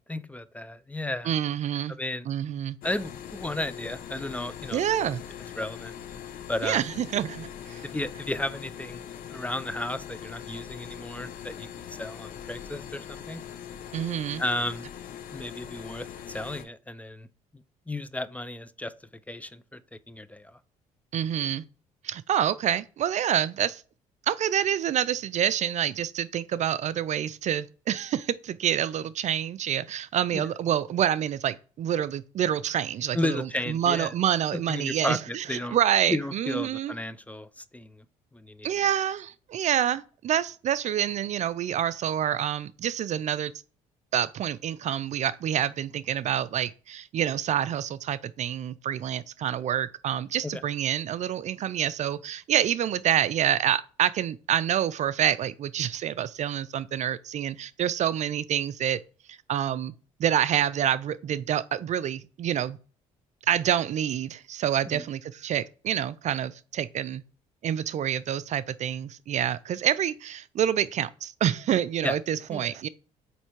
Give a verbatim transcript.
Think about that, yeah. I Mhm, mean, mhm. I have one idea, I don't know, you know, if it's Yeah. if it's relevant, but, Yeah. um, if you if you have anything around the house that you're not using anymore that you could sell on Craigslist or something Mhm. um, maybe it'd be worth selling it and then u use that money as justification for taking your day off. Mhm. Oh, okay. Well, yeah, that's okay, that is another suggestion, like, just to think about other ways to to get a little change, yeah. I mean, a Yeah. l well, what I mean is, like, literally literal change, like a Little little change, mono yeah. mono Something in money, your yes. pocket so you don't you Right, don't feel the mhm. financial sting when you need money. Yeah, yeah, that's that's true, and then, you know, we also are, um just as another s uh, point of income, we are we have been thinking about, like, you know, side hustle type of thing, freelance kinda work, um, just to Okay. bring in a little income, yeah, so, yeah, even with that, yeah, I I can I know for a fact, like, what you said about selling something or seeing there's so many things that, um, that I have that I re that do uh, really, you know, I don't need, so I definitely could Yes. check, you know, kind of take an inventory of those type of things, yeah, 'cause every little bit counts, you know, Yeah. at this point, Yeah. y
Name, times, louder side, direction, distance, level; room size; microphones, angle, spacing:
voice 1, 0.1-1.3 1.9-2.3 2.8-4.8 5.6-5.9 6.5-6.8 7.9-9.0 9.3-13.4 14.4-14.9 15.3-17.3 17.5-18.9 19.3-19.8 20.1-20.6 30.3-30.5 33.1-34.1 34.5-35.8 36.1-38.0 38.3-38.7 50.5-50.6 64.9-65.0 72.0-72.2 72.5-72.8, left 1 dB, 10° left, 0.5 m, -33 dB
voice 2, 1.2-2.0 2.3-2.8 4.7-5.2 6.6-7.9 13.9-14.4 21.1-21.6 22.0-23.8 24.3-36.9 38.6-43.5 44.1-59.0 59.5-59.9 60.2-62.8 63.5-67.2 67.6-72.9, right 10 dB, 55° right, 0.4 m, -27 dB
sound 1, 2.8-16.6, left 9 dB, 70° left, 0.9 m, -41 dB
8.2 x 3.3 x 4.6 m
supercardioid pair, 75°, 15 cm